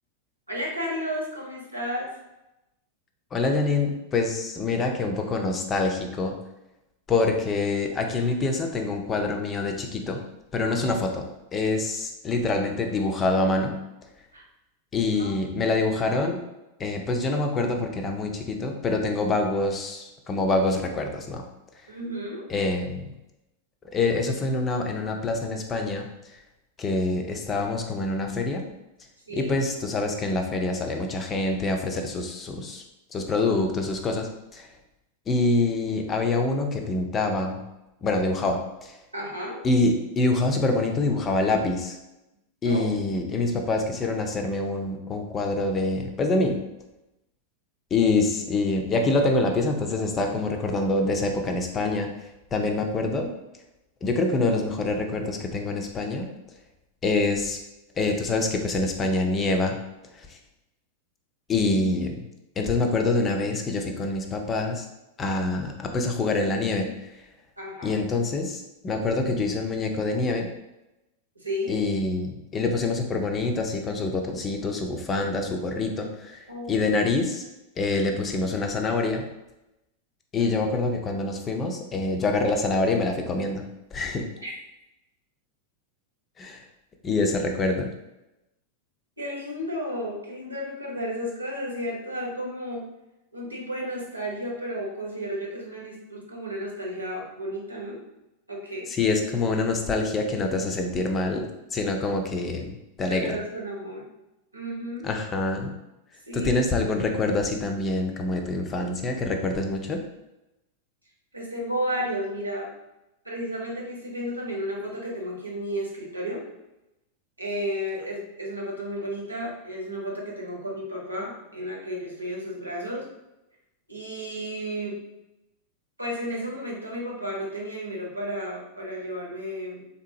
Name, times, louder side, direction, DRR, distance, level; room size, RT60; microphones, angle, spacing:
voice 1, 0.5-2.1 10.6-11.1 14.3-14.4 15.2-15.3 21.9-22.4 29.3-29.5 39.1-39.6 42.6-43.0 67.6-68.0 71.4-71.8 76.5-76.8 80.4-80.6 84.4-84.5 89.2-92.9 93.3-98.0 98.5-98.9 103.1-104.1 104.5-105.1 106.3-106.6 111.3-112.7 113.2-116.4 117.4-123.0 123.9-125.0 126.0-129.9, equal, 85° right, -2 dB, 0.9 m, -33 dB
voice 2, 3.3-6.4 7.1-10.2 10.5-11.3 11.5-13.7 14.9-16.4 16.8-21.4 22.5-23.1 23.9-26.1 26.8-28.7 29.3-32.8 33.1-34.7 35.3-37.6 38.0-39.0 39.6-42.0 42.6-46.6 47.9-52.1 52.5-53.3 54.0-56.3 57.0-57.6 58.0-59.8 60.1-60.4 61.5-62.2 62.6-64.8 65.2-66.9 67.8-70.5 71.7-77.4 77.8-79.2 80.3-83.6 83.9-84.2 86.4-86.6 87.0-87.9 98.9-103.4 105.0-105.7 106.3-110.0, left 3 dB, 25° left, 3 dB, 0.5 m, -26 dB
3.6 x 2.8 x 2.7 m, 0.94 s
figure-of-eight pair, 90°, 0 cm